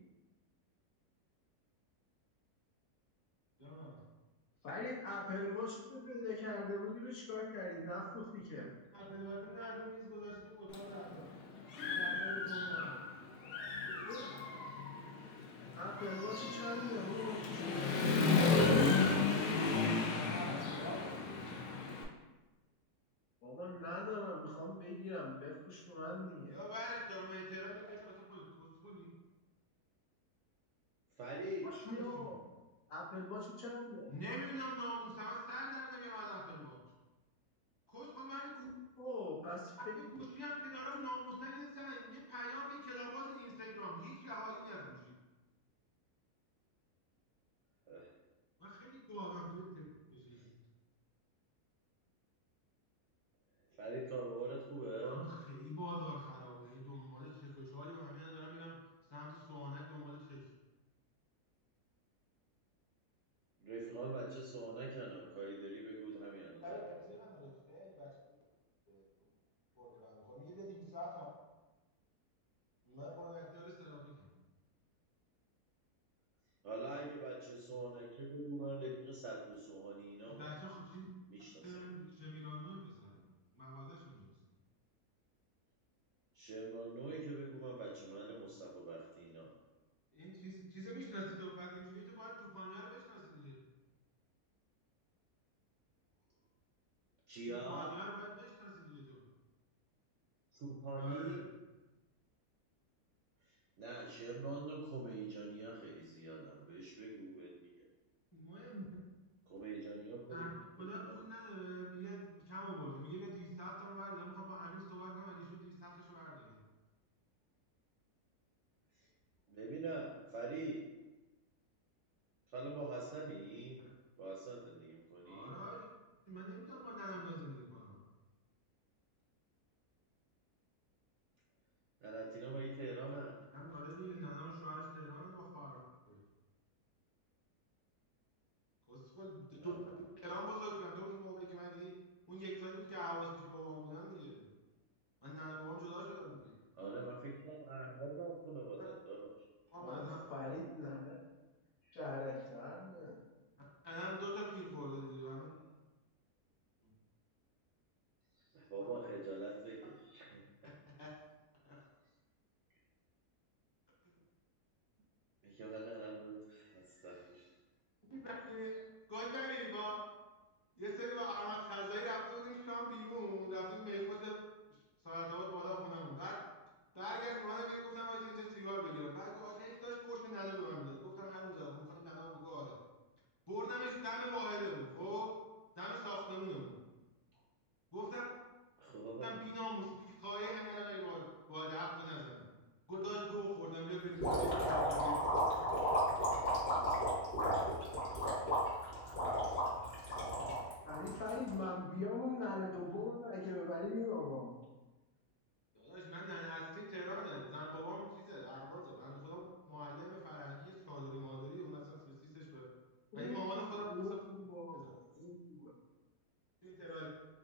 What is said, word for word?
فرید اپل واچ تو پیدا کرده بودی رو چیکار کردی؟ نفروختی که؟ البته ده تا میز گذاشتیم اتاق رفتم دفتر تو کنم اپل واچ چنده بود؟ بابا ندارم میخوام بگیرم بفروش تو من دیگه یا فرید جان به احترام بگم واسه خودت کسخلی فرید چی آقا اپل واچ چنده؟ نمیدونم ناموسم از سر در نمیام از اپل واچ کسخل من این گوشی پس فکر گوشی هم که دارم ناموسن یه سن یه پیام یه کلاباس اینستاگرام هیچ لحاظی نی از گوشی من خیلی گاهم تو این تکنولوژی فرید کاروبارت خوبه؟ خیلی بازار خرابه یعنی دنبال چش و چالیم همین دارم میرم سمت سوانک دنبال چش رفیقان بچه سوانکن کاری داری بگو همین آره رفیقم داداش خیلی بچه پرتقال میگه بیا دویست و هفت تومن من خنکدار سرامیکم حالا اگه بچه سوانکه بگو من رفیق صدر سوهانی اینا بچه خ... چیز میشناسم شمیران پسره مغازش اونجاست شمران نوعی که بگو من بچه محل مصطفی بختی اینا این چیز چیز میشناسی تو پس اینجوری که باید توفانیه رو بشناسی دیگه کیا؟ توفانیه رو باید بشناسی دیگه تو توفانی؟ آره. نه شمران و کمیجانی ها خیلی زیادن بهش بگو بهت میگه مهم کمیجانی ها خدا پول نداره میگه کم آورده میگه بیا دویست و هفت تومن بردار میخوام با امین صحبت کنم اگه شد دویست و هفت تاشو برداری ببینم فرید حالا با حسنی؟ با حسن زندگی میکنی؟ آره آجی من نمیتونم با ننم زندگی کنم ننتینا مگه تهرانن؟ هم آره دیگه ننم و شوهرش تهرانن با خواهرام کسخل تو تهران بزرگ شدم تو اون موقعی که من دیدی اون یک سالی بود که حواس پیش بابام بودن دیگه من ننه بابام جدا شدن دیگه آره من فکر کنم اهوازم خانوادت داداش بابا فرید ننه شهرک‌ترنده ننم دو تا پیر خورده دیگه من بابا خجالت بکش میگه من ننم استغفر گلبری با یه سری با احمد خزایی رفته بودیم شام بیرون رفتیم میخوش ساعت آباد بالا خونمون بعد برگشت به من میگه گفتم واسه اینجا سیگار بگیرم بعد گفت آخه داشت پشت ننه به من میداد گفتم حروم زاده خب میخوای ننه‌مو بگو آره بردمش دم واحدمون خب دم ساختمونمون گفتم گفتم بی‌ناموس بی‌خایه همین الان بری وارد واحد هفت تا نزنی گفت داش گو خوردم بیا بریم علی فرید من بیام اون ننه دوم اگه ببری میام داداش من ننه اصلیم تهرانه زن بابام چیزه اهوازه بنده خدا معلم فرهنگی چادری مادری اون اصلا سیستش به ولی مامان خودم اون خوبه این خوبه این ترای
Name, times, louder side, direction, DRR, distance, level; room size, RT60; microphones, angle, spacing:
voice 1, 3.6-4.0 8.9-11.3 11.9-13.0 20.1-21.1 26.5-29.1 32.0-32.3 34.1-36.8 37.9-38.7 39.9-45.1 48.6-49.8 50.1-50.5 55.0-58.8 59.1-60.4 66.6-68.1 69.8-71.3 72.9-74.3 80.4-81.1 81.6-83.2 83.5-84.3 90.1-93.6 97.5-99.2 101.0-101.4 108.3-108.9 110.3-110.5 110.8-116.6 125.2-125.9 126.3-128.0 133.5-135.8 136.0-136.2 138.9-139.9 140.2-141.9 142.3-144.5 145.2-146.5 148.8-148.9 149.7-150.2 150.4-150.5 153.8-155.5 156.8-156.9 161.0-161.1 161.6-161.8 168.1-168.7 169.1-170.0 170.8-174.4 174.7-174.8 175.0-176.4 176.9-182.7 183.5-185.3 185.8-186.8 187.9-188.2 189.2-192.4 192.9-195.9 200.1-200.3 205.7-212.6 213.1-213.9 214.7-214.8 216.6-217.1, equal, 20° left, -6 dB, 0.7 m, -45 dB
voice 2, 4.6-8.7 14.0-14.3 15.7-17.9 23.4-26.5 31.7-32.4 32.9-34.1 39.0-40.3 149.8-151.2 151.9-153.2 200.8-204.5 213.1-215.7, left 2 dB, 65° left, -4 dB, 1.2 m, -42 dB
Human voice / Motorcycle, 10.7-10.8 11.3-13.1 13.4-22.0, left 4 dB, 90° left, 1.2 m, -34 dB
voice 3, 31.2-31.7 47.9-48.1 53.8-55.2 63.6-66.8 76.6-80.6 81.3-81.8 86.3-89.5 97.3-97.9 100.5-101.5 103.8-107.7 109.5-110.5 111.0-111.2 119.5-120.8 122.5-123.8 124.2-125.6 132.0-133.4 139.6-139.9 146.7-149.3 158.5-160.5 165.4-167.5 188.8-189.3 197.4-197.7, right 2 dB, 65° right, -3 dB, 0.7 m, -45 dB
sound 1, 194.2-201.5, equal, 40° left, 1.2 m, -34 dB
3.8 x 3.7 x 2.5 m, 1.1 s
omnidirectional pair, 1.7 m